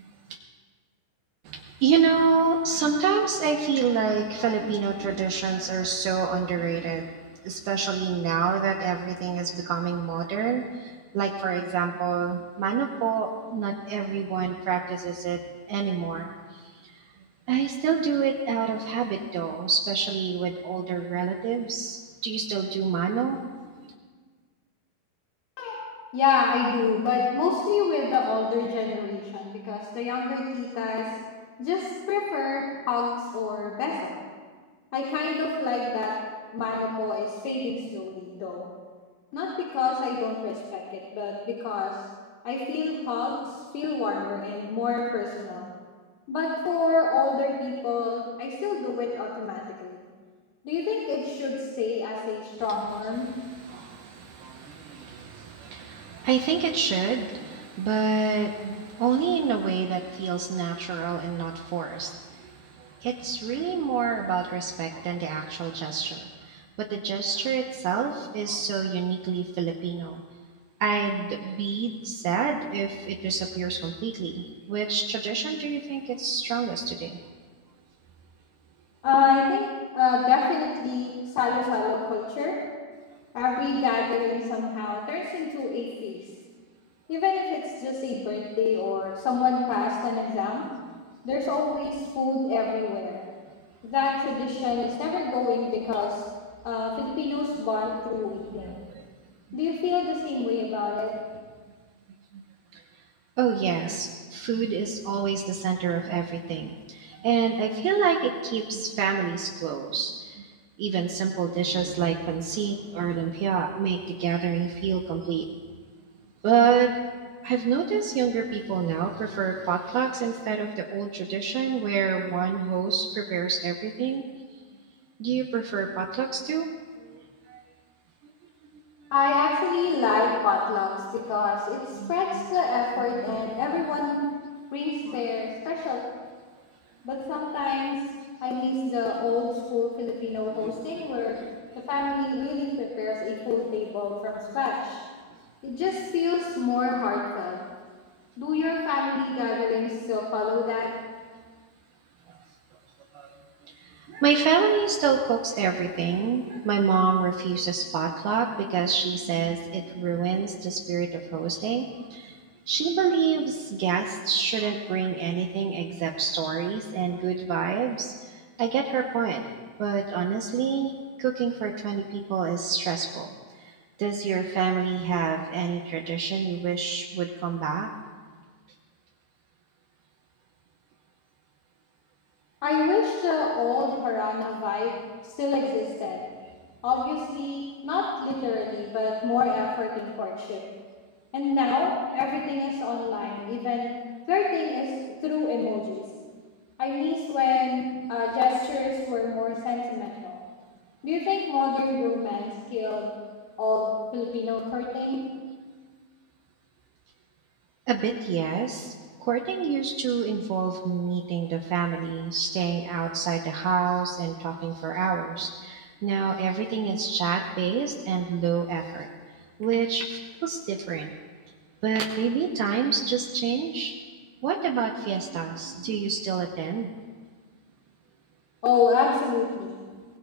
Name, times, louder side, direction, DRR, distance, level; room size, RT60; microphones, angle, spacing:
voice 1, 1.5-7.1 7.4-15.4 15.7-16.7 17.5-23.4 53.2-66.6 66.9-70.2 70.8-77.2 98.5-99.0 102.3-102.4 102.7-102.8 103.4-110.5 110.8-115.5 116.4-116.9 117.4-124.2 125.2-126.7 127.0-127.6 129.0-129.1 132.0-132.5 133.1-133.4 135.1-135.2 140.5-141.5 153.1-153.3 153.8-162.4 162.7-169.4 169.8-170.9 171.2-173.7 174.0-177.9 207.9-208.9 209.2-219.1 219.6-221.1 221.8-223.9 224.4-226.9, right 6 dB, 90° right, 1 dB, 2.2 m, -27 dB
voice 2, 26.1-31.1 31.6-34.2 34.9-36.1 36.5-38.7 39.3-42.0 42.5-45.7 46.3-50.0 50.7-53.3 79.0-79.7 79.9-82.6 83.4-86.2 87.1-90.6 91.3-93.2 93.8-96.2 96.7-98.8 99.5-101.1 129.1-134.2 134.7-136.0 137.1-138.0 138.4-141.4 141.8-145.0 145.6-147.6 148.4-150.9 182.6-185.0 185.2-186.2 186.8-190.6 191.3-193.9 194.3-194.9 195.2-196.0 196.8-200.4 201.0-203.1 203.6-205.2 228.6-229.8, left 5 dB, 90° left, -2 dB, 4.1 m, -27 dB
23.0 x 20.5 x 2.3 m, 1.5 s
omnidirectional pair, 5.6 m